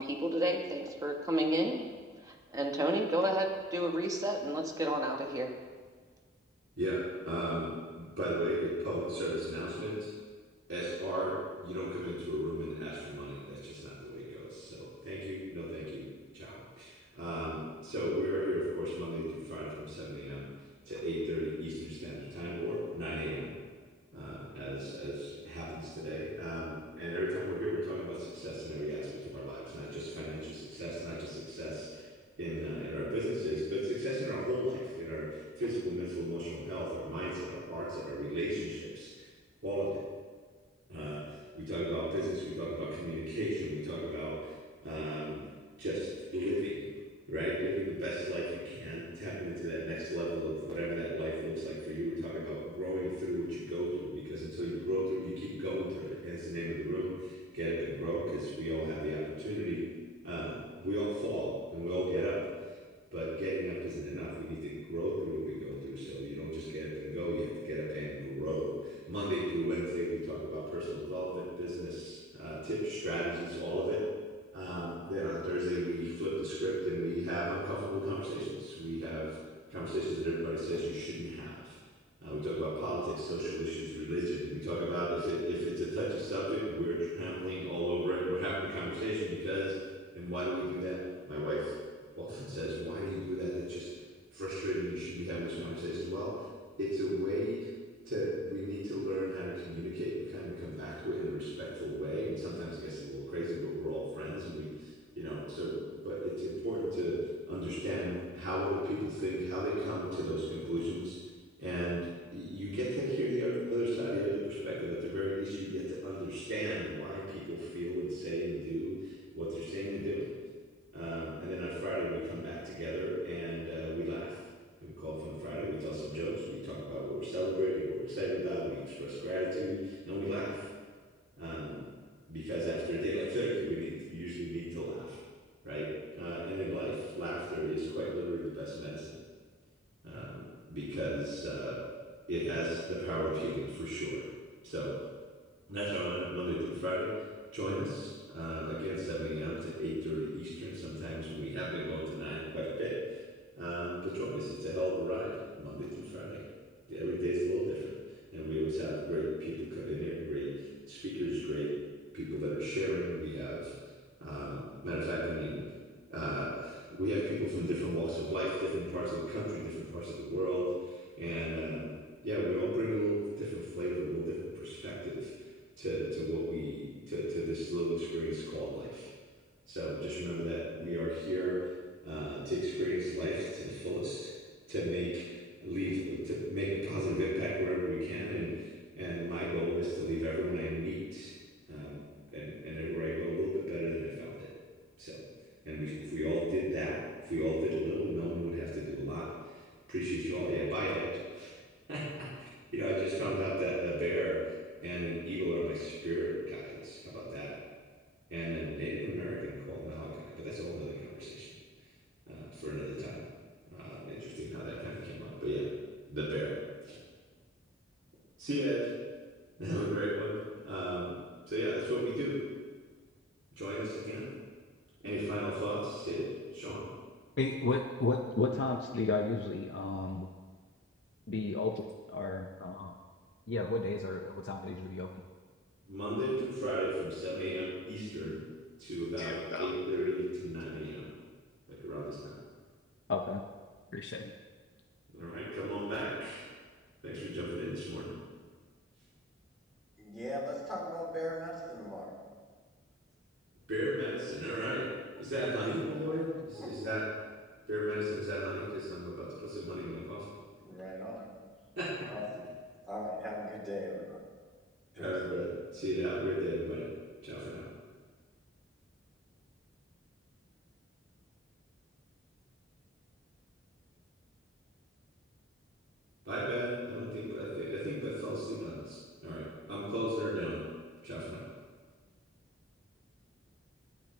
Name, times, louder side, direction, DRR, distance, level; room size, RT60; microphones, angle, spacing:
voice 1, 0.0-1.9 2.2-5.5, right 1 dB, 20° right, 2 dB, 1.3 m, -31 dB
voice 2, 7.2-7.7 8.0-10.1 10.7-16.0 16.3-20.5 20.8-23.5 24.1-32.1 32.4-39.3 39.6-40.0 40.9-44.6 44.8-45.4 45.8-46.9 47.3-59.8 60.2-62.4 63.1-74.0 74.5-79.4 79.7-81.8 82.2-89.9 90.1-91.0 91.3-91.7 92.1-94.0 94.3-96.5 96.8-97.7 98.0-107.2 107.5-111.2 111.6-112.1 112.3-120.3 120.9-124.5 124.8-130.7 131.4-131.8 132.3-135.2 135.6-135.9 136.1-139.1 140.0-141.8 142.3-144.2 144.6-144.9 145.7-147.1 147.5-153.2 153.5-155.3 155.6-156.4 156.9-161.7 162.1-163.7 164.2-165.6 166.1-171.9 172.2-175.5 175.8-179.1 179.7-181.7 182.0-184.3 184.7-191.3 191.7-192.0 192.3-194.5 195.0-195.2 195.6-197.0 197.2-199.6 199.9-201.5 201.9-202.3 202.7-204.5 204.8-207.6 208.3-211.5 212.3-213.3 213.7-215.7 216.1-216.6 216.8-216.9 218.4-218.9 219.6-220.4 220.6-221.1 221.5-222.3 223.6-224.3 225.0-226.8 235.9-238.4 238.8-241.1 241.7-242.4 245.1-246.4 247.0-248.1 253.7-254.9 255.2-257.0 257.7-260.2 261.8-262.1 264.9-266.9 267.2-267.6 276.2-280.6 281.0-281.4, equal, 90° right, -9 dB, 3.1 m, -35 dB
voice 3, 227.4-230.3 231.3-232.9 233.5-235.1 238.8-240.1 243.1-243.4 243.9-244.3, left 3 dB, 65° left, 3 dB, 0.7 m, -34 dB
voice 4, 250.0-252.1 255.2-255.7 256.1-256.2 256.5-256.9 260.6-261.3 262.1-262.5 262.9-264.2 264.9-265.1, equal, ahead, -6 dB, 3.5 m, -40 dB
20.5 x 9.0 x 3.3 m, 1.5 s
head